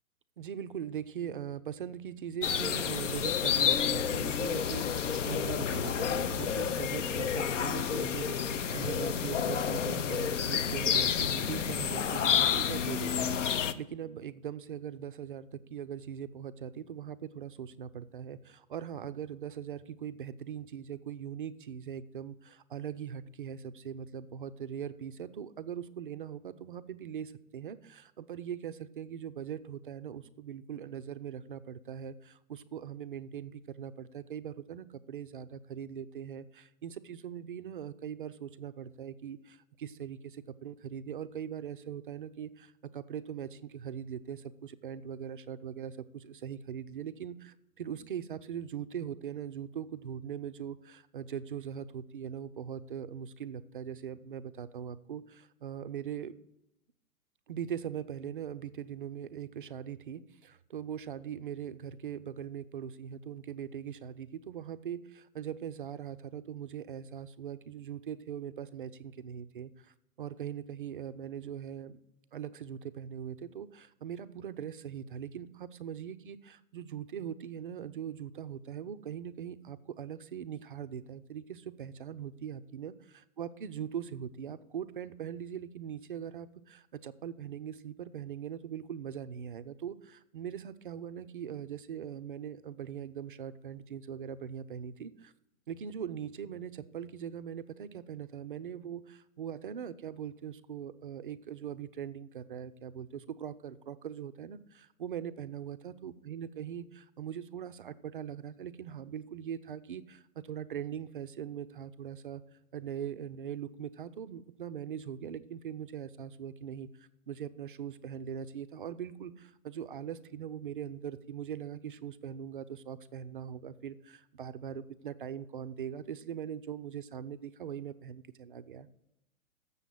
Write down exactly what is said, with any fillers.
जी, बिल्कुल। देखिए अ, पसंद की चीज़ें भी अ, जगह ऐसी होती हैं कि मुझे अ, ऐसा लगता है कि बहुत ऐसे मूवीज़ होंगे जो काफ़ी अच्छे थे और मैं उस चीज़ का मुझे इतना था कि मैं ले लेता। लेकिन अब एकदम से अगर दस हज़ार तक की अगर चीज़ें पहुँच जाती तो वहाँ पे थोड़ा सोचना पड़ता है। और हाँ, अगर दस हज़ार की कोई बेहतरीन चीज़ है, कोई यूनिक चीज़ है, एकदम अलग ही हट के है सबसे मतलब बहुत रेयर पीस है, तो अगर उसको लेना होगा तो वहाँ पे भी ले सकते हैं। अ, पर ये कह सकते हैं कि जो बजट होता है ना, उसको बिल्कुल नज़र में रखना पड़ता है, उसको हमें मेंटेन भी करना पड़ता है। कई बार होता है ना कपड़े ज़्यादा खरीद लेते हैं, इन सब चीज़ों में भी ना कई बार सोचना पड़ता है कि किस तरीके से कपड़े खरीदें और कई बार ऐसा होता है ना कि अ, कपड़े तो मैचिंग के खरीद लेते हैं, सब कुछ पैंट वगैरह, शर्ट वगैरह सब कुछ सही खरीद लिए, लेकिन फिर उसके हिसाब से जो जूते होते हैं ना, जूतों को ढूँढने में जो अ, जद्दोजहद होती है ना, वो बहुत अ, मुश्किल लगता है। जैसे अब मैं बताता हूँ आपको अ, मेरे बीते समय पहले ना बीते दिनों में एक शादी थी, तो वो शादी मेरे घर के बगल में एक पड़ोसी हैं, तो उनके बेटे की शादी थी। तो वहाँ पे जब मैं जा रहा था ना, तो मुझे एहसास हुआ कि जो जूते थे, वो मेरे पास मैचिंग के नहीं थे और कहीं न कहीं अ, मैंने जो है अलग से जूते पहने हुए थे, तो मेरा पूरा ड्रेस सही था। लेकिन आप समझिए कि जो जूते होती है ना, जो जूता होता है, वो कहीं न कहीं आपको अलग से निखार देता है। एक तरीके से जो पहचान होती है आपकी ना, वो आपके जूतों से होती है। आप कोट पैंट पहन लीजिए, लेकिन नीचे अगर आप अ, चप्पल पहनेंगे, स्लीपर पहनेंगे ना तो बिल्कुल मज़ा नहीं आएगा। तो मेरे साथ क्या हुआ ना कि अ, जैसे अ, मैंने अ, बढ़िया एकदम शर्ट, पैंट, जीन्स वग़ैरह बढ़िया पहनी थी। लेकिन जो नीचे मैंने चप्पल की जगह मैंने पता है क्या पहना था? मैंने वो वो आता है ना क्या बोलते हैं उसको अ, एक जो अभी ट्रेंडिंग कर रहा है, क्या बोलते हैं उसको क्रॉकर, क्रॉकर जो होता है ना, वो मैंने पहना हुआ था। तो कहीं न कहीं अ, मुझे थोड़ा-सा अटपटा लग रहा था। लेकिन हाँ, बिल्कुल ये था कि अ, थोड़ा ट्रेंडिंग फ़ैशन में था, थोड़ा-सा अ, नए अ, नए लुक में था तो उतना मैनेज हो गया। लेकिन फिर मुझे एहसास हुआ कि नहीं, मुझे अपना शूज़ पहन लेना चाहिए था और बिल्कुल अ, जो आलस थी ना वो मेरे अंदर थी। मुझे लगा कि शूज़ पहनूँगा तो सॉक्स पहनना होगा, फिर बार-बार इतना टाइम कौन देगा? तो इसलिए मैंने जो मुझे सामने दिखा वही मैं पहन के चला गया।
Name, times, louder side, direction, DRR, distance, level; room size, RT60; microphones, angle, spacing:
voice 1, 0.4-56.4 57.5-72.0 72.3-82.9 83.4-95.3 95.7-112.4 112.7-128.9, right 8 dB, 40° right, 14 dB, 0.4 m, -41 dB
sound 1, 2.4-13.7, left 7 dB, 60° left, 0.6 m, -30 dB
7.1 x 6.8 x 6.3 m, 0.85 s
figure-of-eight pair, 125°, 43 cm